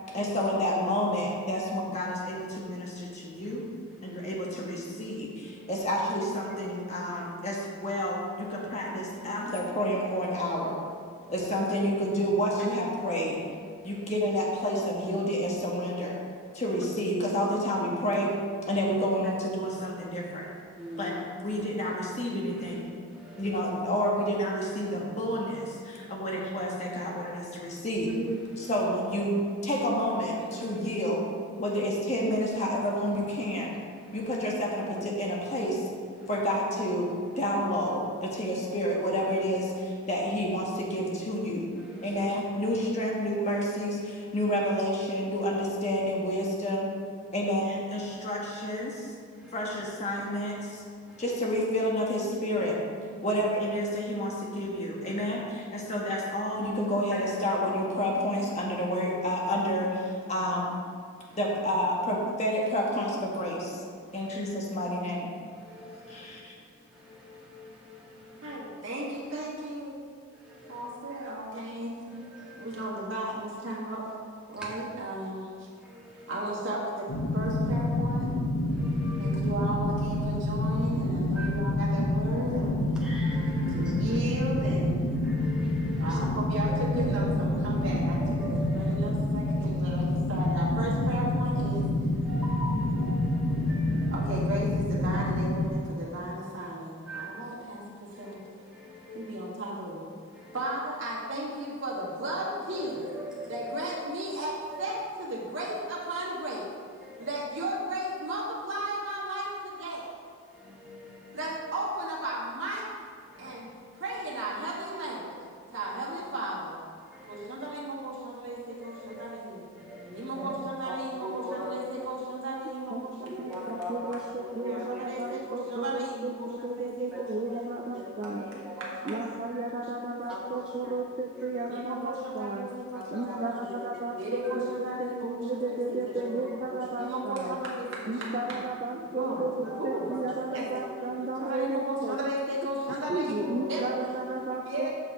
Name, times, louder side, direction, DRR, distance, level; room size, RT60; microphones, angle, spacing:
voice 1, 0.1-3.6 4.0-10.7 11.3-13.4 13.8-16.2 16.5-18.3 18.6-20.5 21.0-21.1 21.4-22.8 23.4-28.1 28.7-31.2 31.6-33.7 34.1-35.9 36.3-37.1 37.4-41.7 42.0-46.9 47.3-49.1 49.5-50.8 51.2-52.7 53.2-60.8 61.3-63.8 64.1-65.3 66.1-66.5, equal, 30° left, -2 dB, 1.3 m, -29 dB
voice 2, 3.9-4.2 5.4-5.9 9.1-9.4 11.2-11.5 13.8-14.0 16.7-16.8 19.2-19.3 20.7-21.2 22.5-22.8 23.1-23.6 26.0-26.3 28.1-28.7 30.3-31.0 31.7-31.8 32.5-32.8 33.7-34.3 36.1-36.5 37.2-37.6 41.7-42.2 43.0-43.1 47.3-47.5 49.4-49.7 51.1-51.3 57.1-57.3 61.2-61.6 64.1-64.3 65.5-66.3 66.8-68.6 69.2-69.4 70.3-70.9 72.1-72.8 74.5-74.7 75.7-76.5 78.7-79.4 81.3-81.5 82.9-84.2 85.1-86.2 86.7-87.3 88.2-89.0 92.1-94.3 97.1-97.3 98.0-99.5 100.2-100.6 102.7-103.7 104.7-104.8 107.0-107.4 110.4-111.5 113.2-113.6 113.9-114.0 115.7-115.9 117.0-117.7 118.7-120.6 120.8-121.7 123.2-124.3 124.6-125.4 127.1-127.2 127.9-129.2 129.5-129.6 130.2-130.9 131.3-131.7 132.9-134.8 135.6-137.1 138.0-138.3 139.6-140.3 140.7-141.5 143.2-144.4, equal, 5° right, -7 dB, 1.6 m, -42 dB
voice 3, 68.4-70.0 70.7-71.9 72.6-74.0 74.5-75.7 76.3-78.3 79.2-82.8 83.7-85.1 86.0-88.2 88.4-91.9 94.1-98.5 99.1-100.0 100.5-103.1 103.5-106.7 107.2-110.1 111.3-112.9 113.4-115.4 115.7-116.8 117.2-119.6 120.1-123.6 124.3-127.7 128.3-130.2 130.8-130.9 131.7-133.7 134.2-136.5 137.0-138.6 138.9-140.1 140.5-140.6 141.4-144.1 144.7-144.9, right 1 dB, 65° right, -5 dB, 1.8 m, -35 dB
sound 1, 77.1-95.7, left 1 dB, 75° left, 0.7 m, -28 dB
voice 4, 122.9-128.5 129.0-132.7 133.1-137.6 138.1-142.2 143.1-144.9, right 2 dB, 35° right, 1 dB, 0.4 m, -34 dB
8.2 x 5.2 x 4.3 m, 2.2 s
head